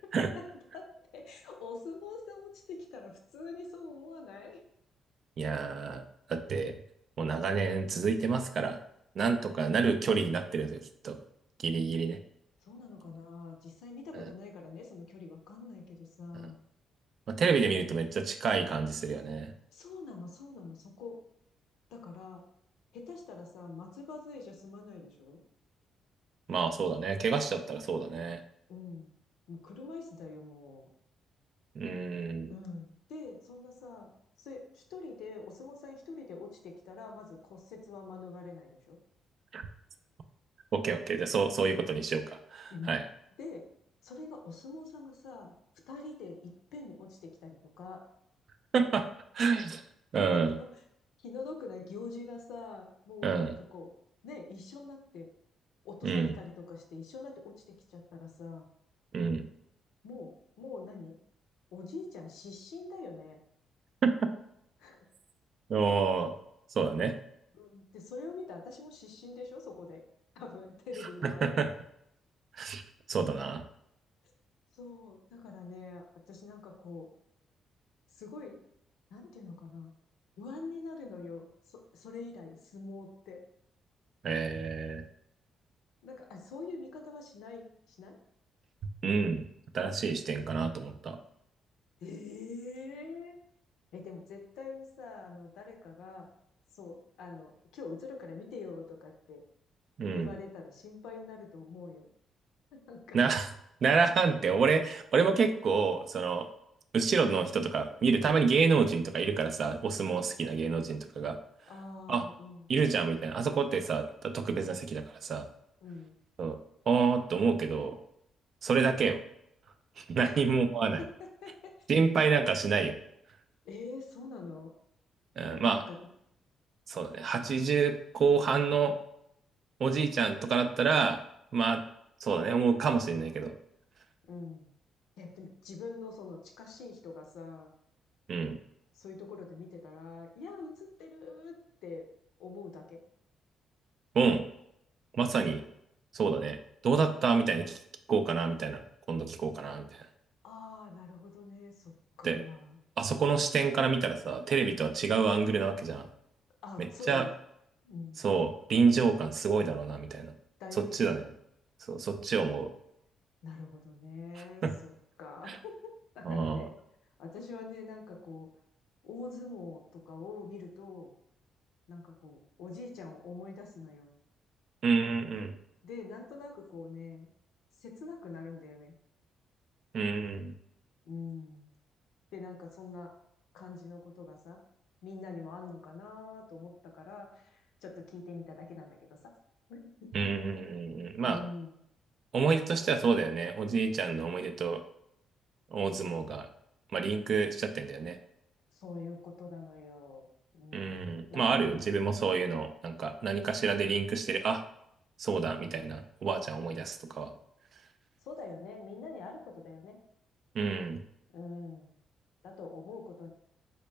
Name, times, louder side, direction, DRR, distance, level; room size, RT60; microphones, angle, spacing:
voice 1, 0.7-4.6 12.6-16.6 19.7-21.2 21.9-22.4 22.9-25.4 28.7-29.1 29.5-30.9 32.5-34.1 34.4-39.0 42.7-43.0 43.4-43.7 44.0-45.5 45.9-48.0 49.5-49.6 50.2-50.7 51.2-53.9 54.2-55.3 55.8-58.7 60.0-61.2 61.7-63.4 64.8-65.0 65.9-66.0 67.5-70.0 70.4-71.6 74.7-77.1 78.2-78.6 79.1-79.9 80.4-83.4 86.0-88.2 92.0-93.3 93.9-96.3 96.7-99.4 100.1-102.1 102.7-103.2 111.7-112.7 115.8-116.2 120.2-120.4 121.0-121.7 123.6-124.7 125.5-126.0 134.3-134.7 135.2-137.7 138.9-141.5 141.8-142.1 142.4-143.0 150.4-152.8 156.6-157.3 157.8-158.3 160.6-161.4 163.4-166.7 167.2-168.5 169.0-171.1 171.9-174.1 175.8-177.3 177.8-178.9 181.0-181.7 182.3-183.1 183.5-184.6 185.0-189.3 189.7-190.3 191.2-191.8 198.7-200.3 200.5-201.0 201.3-201.9 208.2-210.0 211.3-211.9 212.4-213.3, left 4 dB, 85° left, 3 dB, 0.6 m, -45 dB
voice 2, 5.4-6.0 6.3-6.7 7.2-8.8 9.2-11.2 11.6-12.2 14.1-14.3 17.3-19.5 26.5-28.4 31.8-32.5 39.5-39.6 40.7-43.0 48.7-49.1 49.3-49.8 50.1-50.5 53.2-53.5 56.0-56.3 59.1-59.4 64.0-64.1 65.7-66.3 66.8-67.1 71.2-71.7 72.6-72.8 73.1-73.6 84.2-85.0 89.0-89.4 89.7-91.2 100.0-100.3 103.1-103.5 103.8-106.5 106.9-111.4 112.1-112.2 112.7-115.4 116.4-116.6 116.9-118.0 118.6-119.2 120.0-121.0 121.9-123.0 125.4-125.8 126.9-129.0 129.8-131.2 131.5-131.8 132.2-133.5 138.3-138.6 144.1-144.4 145.1-145.6 146.1-147.8 148.1-148.8 149.1-150.1 152.2-152.4 153.0-156.1 156.8-157.3 158.2-160.3 160.9-161.3 161.9-162.7 164.6-164.7 165.5-165.6 166.3-166.7 174.8-175.5 179.9-180.5 190.1-191.4 192.3-194.8 195.7-196.5 196.9-198.2 200.7-204.6 205.2-207.3 210.5-211.0, right 5 dB, 55° right, 8 dB, 0.3 m, -29 dB
4.0 x 2.1 x 3.2 m, 0.75 s
cardioid pair, 90°, 0 cm